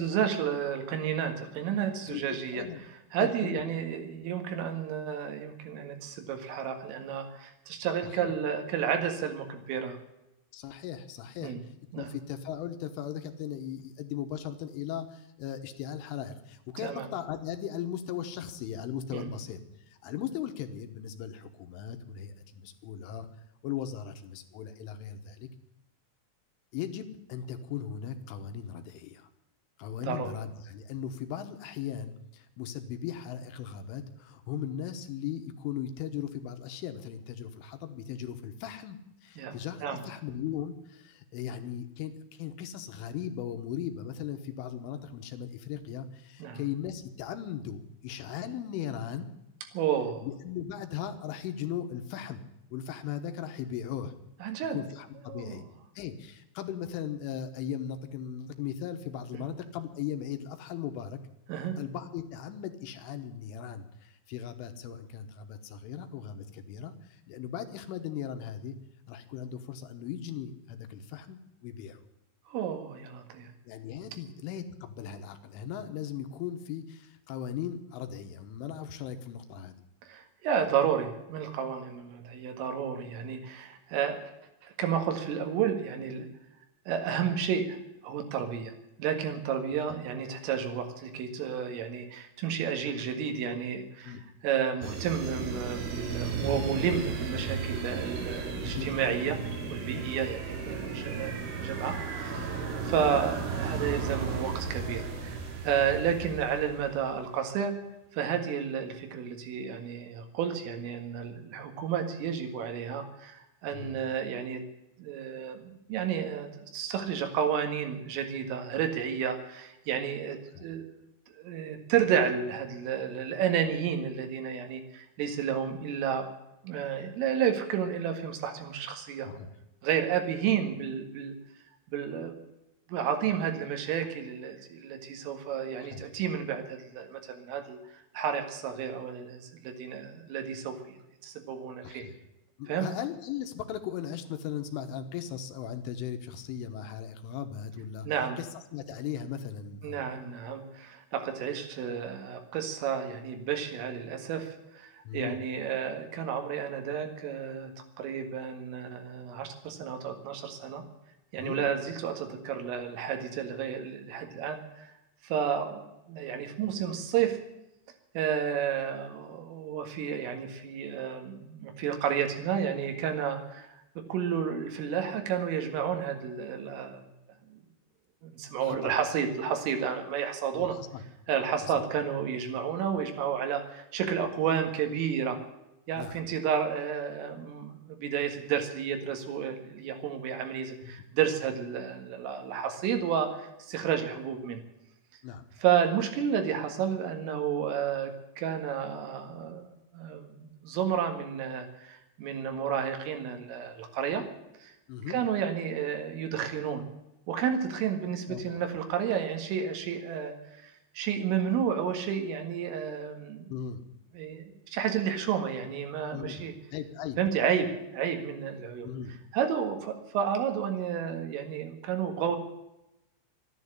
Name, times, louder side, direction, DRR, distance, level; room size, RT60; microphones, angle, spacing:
voice 1, 0.0-2.7 3.1-10.0 11.4-11.6 11.9-12.1 16.8-17.1 19.1-19.3 30.0-30.3 39.4-39.6 39.8-40.0 46.4-46.6 49.7-50.2 54.4-54.8 55.3-55.6 59.3-59.5 61.5-61.8 72.5-73.5 80.1-84.3 84.6-86.3 86.9-87.8 88.0-88.7 89.0-94.2 94.4-99.4 99.7-102.5 102.9-107.8 108.1-114.6 115.0-120.9 121.3-126.3 126.6-129.3 129.8-131.4 131.9-132.4 132.9-137.8 138.1-142.1 142.7-142.9 148.0-148.4 149.8-160.9 161.3-164.9 165.2-167.4 168.2-177.1 177.5-177.6 178.2-180.8 181.3-185.4 185.9-194.6 195.6-204.3 204.6-204.7 205.1-206.9 207.3-213.5 214.2-216.5 217.2-218.9 219.3-222.4, right 8 dB, 90° right, 5 dB, 4.4 m, -31 dB
voice 2, 2.1-2.8 3.2-3.6 8.0-8.4 10.5-11.6 11.9-19.6 20.0-23.3 23.6-25.5 26.7-29.3 29.8-42.1 42.4-49.3 50.2-52.4 52.7-54.1 54.7-55.6 56.0-61.2 61.8-68.8 69.1-72.0 73.7-79.8 94.1-94.2 98.6-99.0 102.3-102.5 105.8-106.0 113.7-114.0 120.6-120.7 129.3-129.5 135.8-136.1 141.8-142.2 142.6-148.1 148.4-150.0 155.1-155.4 161.4-161.7 178.6-178.9 180.5-181.0 181.6-181.7 186.0-186.2 190.8-190.9 195.2-195.4 204.9-205.3 208.3-208.6 213.5-213.8 216.1-217.2 218.8-219.2, left 9 dB, 80° left, 7 dB, 3.7 m, -38 dB
sound 1, 94.8-107.1, right 5 dB, 75° right, 4.9 m, -35 dB
13.0 x 10.5 x 9.9 m, 0.89 s
omnidirectional pair, 5.7 m